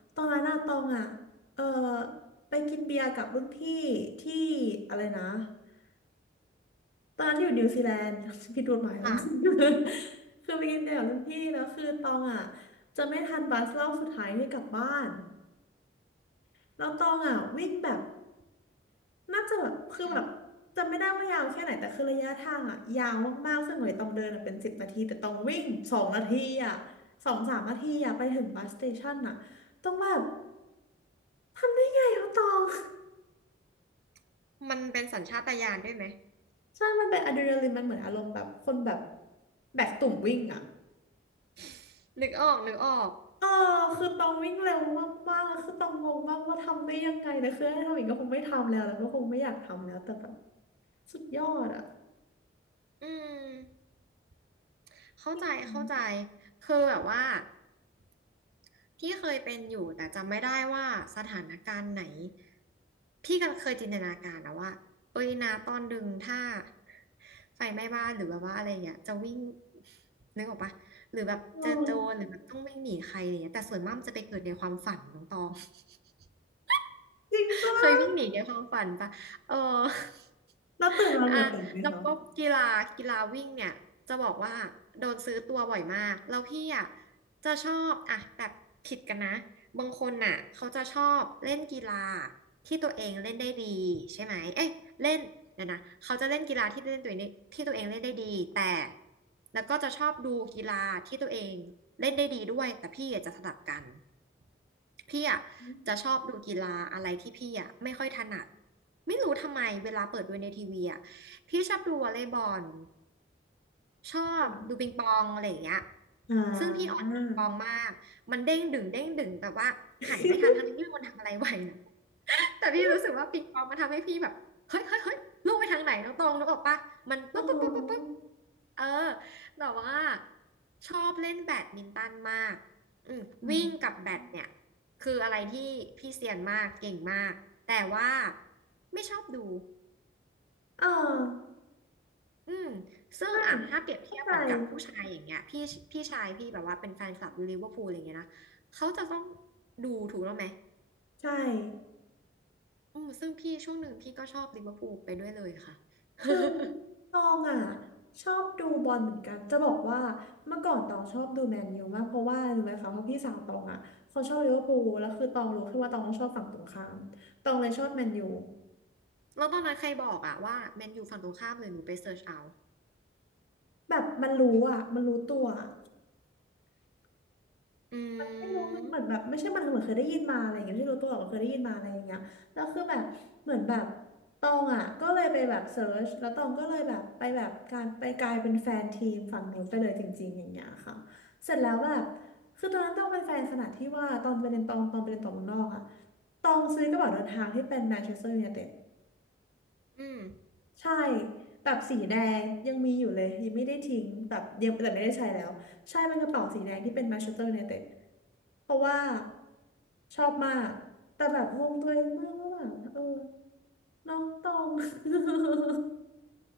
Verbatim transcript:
ตอนนั้นอะตองอะเออไปกินเบียร์กับรุ่นพี่ที่อะไรนะตอนนั้นอยู่นิวซีแลนด์ผิดกฎหมายแล้วคือไปกินเบียร์กับรุ่นพี่แล้วคือตองอะจะไม่ทันบัสรอบสุดท้ายที่กลับบ้านแล้วตองอะวิ่งแบบน่าจะแบบคือแบบจำไม่ได้ว่ายาวแค่ไหนแต่คือระยะทางอะยาวมากๆซึ่งหน่วยตองเดินอะเป็นสิบนาทีแต่ตองวิ่งสองนาทีอะสองสามนาทีอะไปถึงบัสสเตชันอะต้องแบบ ทำได้ไงเอาตองมันเป็นสัญชาตญาณด้วยไหมใช่มันเป็นอะดรีนาลีนมันเหมือนอารมณ์แบบคนแบบแบกตุ่มวิ่งอ่ะนึกออกนึกออกเออคือตองวิ่งเร็วมากๆแล้วคือตองงงมากว่าทำได้ยังไงแต่คือให้ทำอีกก็คงไม่ทำแล้วแล้วก็คงไม่อยากทำแล้วแต่แบบสุดยอดอ่ะอืมเข้าใจเข้าใจคือแบบว่าพี่เคยเป็นอยู่แต่จำไม่ได้ว่าสถานการณ์ไหนพี่ก็เคยจินตนาการนะว่าเอ้ยนะตอนดึงถ้าไฟไหม้บ้านหรือแบบว่าอะไรเงี้ยจะวิ่งนึกออกปะหรือแบบเจอโจรหรือแบบต้องวิ่งหนีใครอะไรเงี้ยแต่ส่วนมากมันจะไปเกิดในความฝันน้องตอง จริงป่ะเคยวิ่งหนีในความฝันปะเออ แล้วตื่นมาเหอ่ะมือนกันไหมคะแล้วก็กีฬากีฬาวิ่งเนี่ยจะบอกว่าโดนซื้อตัวบ่อยมากแล้วพี่อ่ะจะชอบอ่ะแบบผิดกันนะบางคนน่ะเขาจะชอบเล่นกีฬาที่ตัวเองเล่นได้ดีใช่ไหมเอ้ยเล่นเดี๋ยวนะเขาจะเล่นกีฬาที่เล่นตัวเองได้ที่ตัวเองเล่นได้ดีแต่แล้วก็จะชอบดูกีฬาที่ตัวเองเล่นได้ดีด้วยแต่พี่อ่ะจะสลับกัน พี่อ่ะจะชอบดูกีฬาอะไรที่พี่อ่ะไม่ค่อยถนัดไม่รู้ทำไมเวลาเปิดดูในทีวีอ่ะพี่ชอบดูวอลเลย์บอลชอบดูปิงปองอะไรอย่างเงี้ยอ่ซึ่งพี่อ่อนาปิงปองมากมันเด้งดึงเด้งดึงแบบว่าหันไม่ทันทั้งที่พี่เป็นคนทำอะไรไหวนะแต่พี่รู้สึกว่าปิงปองมันทำให้พี่แบบเฮ้ยเฮ้ยเฮ้ยลูกไปทางไหนน้องตรงนึกออกปะมันอ๋ปุ๊บปุ๊บปุ๊บปุ๊บปุ๊บอเออแต่ว่าชอบเล่นแบดมินตันมากอืมอืวิ่งกับมแบดเนี่ย คืออะไรที่พี่เซียนมากเก่งมากแต่ว่าไม่ชอบดูเอออืมซึ่งไม่อ่ะถ้าเปรียบเทีเข้าใจยบเหมือนกับผู้ชายอย่างเงี้ยพี่พี่ชายพี่แบบว่าเป็นแฟนคลับลิเวอร์พูลอะไรเงี้ยนะเขาจะต้องดูถูกแล้วไหมใช่อืมซึ่งพี่ช่วงหนึ่งพี่ก็ชอบลิเวอร์พูลไปด้วยเลยค่ะ คือตองอ่ะชอบดูบอลเหมือนกันจะบอกว่าเมื่อก่อนตองชอบดูแมนยูมากเพราะว่ารู้ไหมคะเพราะพี่สาวตองอ่ะเขาชอบลิเวอร์พูลแล้วคือตองรู้แค่ว่าตองชอบฝั่งตรงข้ามตองเลยชอบแมนยู แล้วตอนนั้นใครบอกอะว่าแมนยูฝั่งตรงข้ามเลยหนูไปเซิร์ชเอาแบบมันรู้อ่ะมันรู้ตัวอะอืมันไม่รู้มันเหมือนแบบไม่ใช่มันเหมือนเคยได้ยินมาอะไรอย่างเงี้ยไม่รู้ตัวหรอกมันเคยได้ยินมาอะไรอย่างเงี้ยแล้วคือแบบเหมือนแบบตองอ่ะก็เลยไปแบบเซิร์ชแล้วตองก็เลยแบบไปแบบการไปกลายเป็นแฟนทีมฝั่งนู้นไปเลยจริงๆอย่างเงี้ยค่ะเสร็จแล้วแบบคือตอนนั้นต้องเป็นแฟนขนาดที่ว่าตอนไปเรียนตองตอนไปเรียนต่อเมืองนอกอ่ะตองซื้อกระเป๋าเดินทางที่เป็นแมนเชสเตอร์ยูไนเต็ด อืมใช่แบบสีแดงยังมีอยู่เลยยังไม่ได้ทิ้งแบบยังแต่ไม่ได้ใช้แล้วใช่เป็นกระเป๋าสีแดงที่เป็นแมนเชสเตอร์ยูไนเต็ดเพราะว่าชอบมากแต่แบบงงตัวเองมากว่าแบบเออน้องตอง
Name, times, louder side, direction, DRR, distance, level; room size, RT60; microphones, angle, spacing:
voice 1, 0.2-1.2 1.6-2.1 2.5-5.5 7.2-10.2 10.5-12.5 13.0-15.3 16.8-18.0 19.3-20.2 20.8-26.8 27.2-29.3 29.8-30.3 31.6-32.9 36.8-39.0 39.7-40.7 43.4-50.3 51.3-51.8 55.3-55.9 71.5-72.0 77.3-78.1 80.8-82.1 105.6-105.8 114.4-114.7 116.3-117.4 120.0-120.5 122.8-122.9 127.4-128.1 133.4-133.7 140.8-141.3 143.3-143.6 144.3-144.7 151.2-151.7 156.3-156.6 157.1-157.8 158.3-160.2 160.5-163.8 164.2-167.1 167.4-168.5 173.9-175.7 178.2-183.1 183.5-183.9 184.4-191.2 191.5-192.1 192.6-195.8 196.4-198.7 200.8-201.3 201.6-205.6 205.9-207.8 208.7-209.2 210.1-210.8 211.2-213.3 214.1-215.8, left 1 dB, 70° left, 5 dB, 2.0 m, -30 dB
voice 2, 34.6-36.2 41.6-43.1 53.0-53.7 54.9-57.5 59.0-62.3 63.2-64.8 65.1-69.8 70.4-75.7 76.7-76.9 77.5-80.2 80.9-83.8 84.1-86.9 87.4-88.5 88.8-89.4 89.7-92.3 92.6-95.3 95.6-98.9 99.5-101.7 102.0-104.0 105.1-108.5 109.1-112.9 114.0-115.9 116.6-117.0 117.4-121.8 122.3-124.3 124.7-128.0 128.8-130.2 130.8-132.6 133.1-134.5 135.0-137.4 137.7-138.4 138.9-139.7 142.5-149.4 149.8-150.6 152.9-155.8 156.2-156.7 169.4-172.5 177.9-178.9 200.0-200.4, right 4 dB, 60° right, 10 dB, 0.7 m, -33 dB
19.0 x 17.0 x 2.3 m, 0.97 s
head